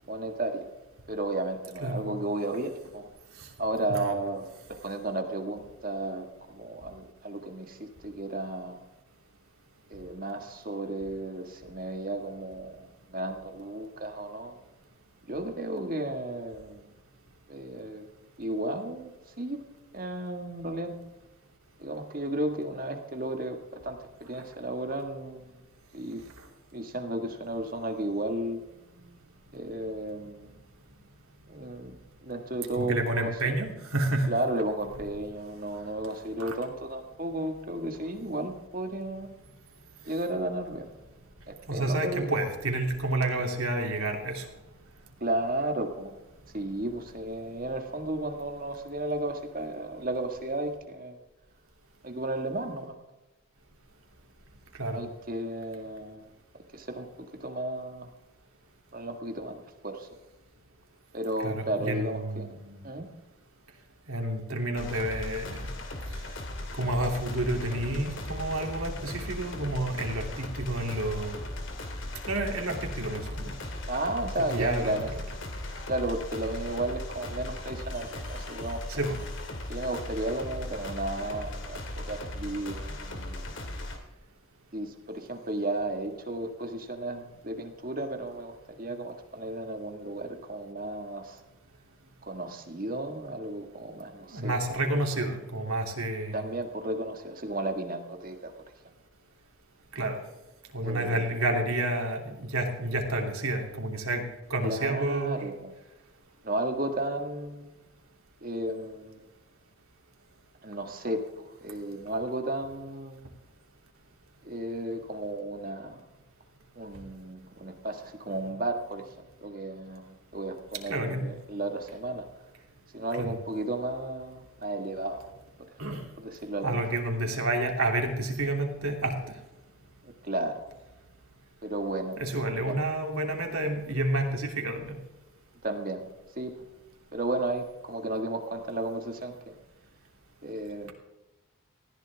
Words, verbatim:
monetario, pero obviamente no claro. es algo que voy a obviar. ¿no? Ahora, no. respondiendo a una pregunta como a, a lo que me hiciste, que era eh, más sobre si me veía como ganando lucas o no, yo creo que eh, igual sí, en realidad, digamos que yo creo que una vez que logre bastante experiencia laboral y diciendo que soy una persona que igual eh, dentro de todo... ¿Que le pone empeño? Claro, le pongo empeño, no, no me considero tonto tampoco, creo que sí, igual podría llegar a ganar bien. O sea, sabes que puedes, tienes como la capacidad de llegar a eso. Claro, sí, pues eh, en el fondo cuando uno se tiene la capacidad, la capacidad hay que, hay que ponerle más, ¿no? Claro. Hay que, hay que ser un poquito más, ponerle un poquito más de esfuerzo. Pero claro, claro en, digamos que... ¿eh? En términos de cómo va a futuro, ¿tenéis como algo más específico? Como en lo artístico, en lo... No, en lo artístico, no sé. Ah, está bien, ya, claro. Claro, porque lo mío igual es como menos tradicional. Así que vamos, sí. Yo me gustaría tener una... Y, y, por ejemplo, ya he hecho exposiciones de pintura, pero me gustaría como exponer en algún lugar como más conocido, algo como más, no sé. Más reconocido, como más... Eh... También por reconocido, así como la Pinacoteca, por ejemplo. Claro, como una gal- galería ya, ya establecida, como que sea conocida claro. por... No algo tan... Eh, no sé, eh, no algo tan... Eh, como una... Un, un espacio así como un bar, por ejemplo, que... que voy a exponer claro. la otra semana, sino algo un poquito más, más elevado, por, por decirlo así. Algo que donde se vaya a ver específicamente arte. Claro, pero bueno. Eso igual es una buena meta y es más específica también. También, sí, pero bueno, ahí como que nos dimos cuenta en la conversación que eh,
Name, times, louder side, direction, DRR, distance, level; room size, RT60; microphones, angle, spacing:
voice 1, 0.1-0.7 1.1-3.1 3.6-8.8 9.9-14.6 15.2-16.9 17.5-18.0 18.4-19.6 19.9-20.9 21.8-25.6 25.9-26.2 26.7-28.6 29.5-30.6 31.5-33.5 34.3-39.3 40.0-40.9 41.5-42.3 45.2-46.1 46.5-51.2 52.0-52.9 54.9-56.3 56.7-57.1 57.3-58.1 58.9-60.1 61.1-62.6 62.8-63.1 73.9-75.1 75.9-78.8 79.7-83.6 84.7-91.4 92.2-94.5 96.3-98.5 100.8-101.3 104.6-105.7 106.4-107.7 108.4-109.2 110.6-113.2 114.4-116.0 116.7-119.1 119.4-122.3 122.9-125.3 125.9-126.8 130.0-130.7 131.6-132.1 132.6-132.8 135.6-136.1 136.3-136.6 137.1-139.5 140.4-140.9, right 1 dB, 40° right, 4 dB, 1.8 m, -33 dB
voice 2, 1.8-2.1 3.4-3.5 3.9-4.2 32.7-34.3 36.4-36.5 41.7-44.4 54.8-55.0 61.4-62.8 64.1-65.7 66.7-71.4 72.2-73.6 74.5-74.9 78.9-79.2 94.3-96.5 99.9-100.2 100.7-104.2 104.5-105.4 120.9-121.3 123.2-123.4 125.8-126.0 126.6-129.4 132.2-135.0, right 1 dB, 80° right, 2 dB, 3.0 m, -30 dB
sound 1, 64.8-84.0, left 1 dB, 60° left, 2.5 m, -38 dB
20.0 x 15.0 x 3.5 m, 1.0 s
head